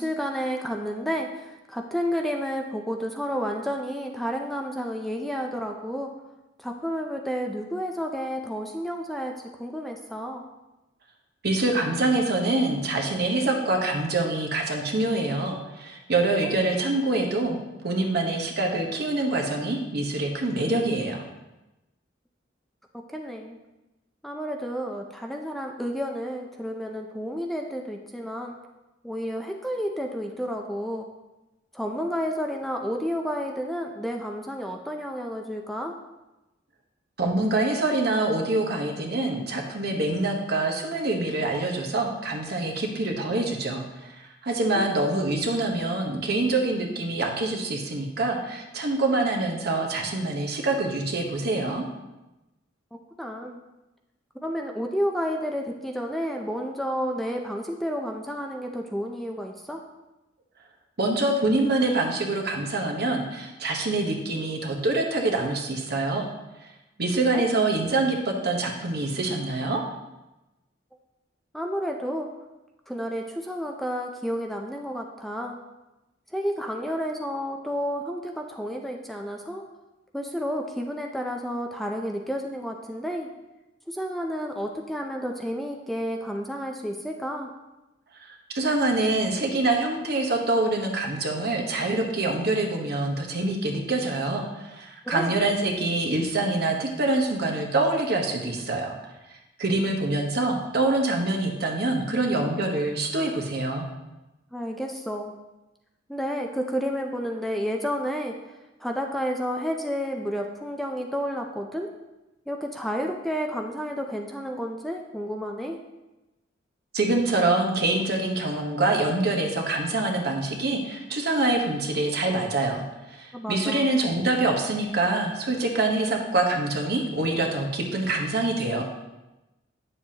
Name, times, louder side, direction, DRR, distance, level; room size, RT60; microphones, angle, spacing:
voice 1, 0.0-6.1 6.6-9.3 9.6-10.4 16.4-16.5 23.1-23.6 24.2-28.6 29.0-31.1 31.7-36.0 44.7-44.9 53.2-53.6 54.4-59.8 67.3-67.5 71.5-72.3 72.9-75.6 76.3-79.6 80.1-83.3 83.9-87.5 95.1-95.3 104.5-105.3 106.1-108.4 108.8-111.9 112.5-115.8 123.3-123.9, equal, ahead, 2 dB, 0.4 m, -31 dB
voice 2, 11.4-17.6 17.8-21.2 37.2-51.8 61.0-66.3 67.0-69.8 88.5-98.9 99.6-103.9 116.9-122.8 123.1-128.8, right 2 dB, 60° right, 2 dB, 1.1 m, -25 dB
9.0 x 6.9 x 2.8 m, 1.0 s
head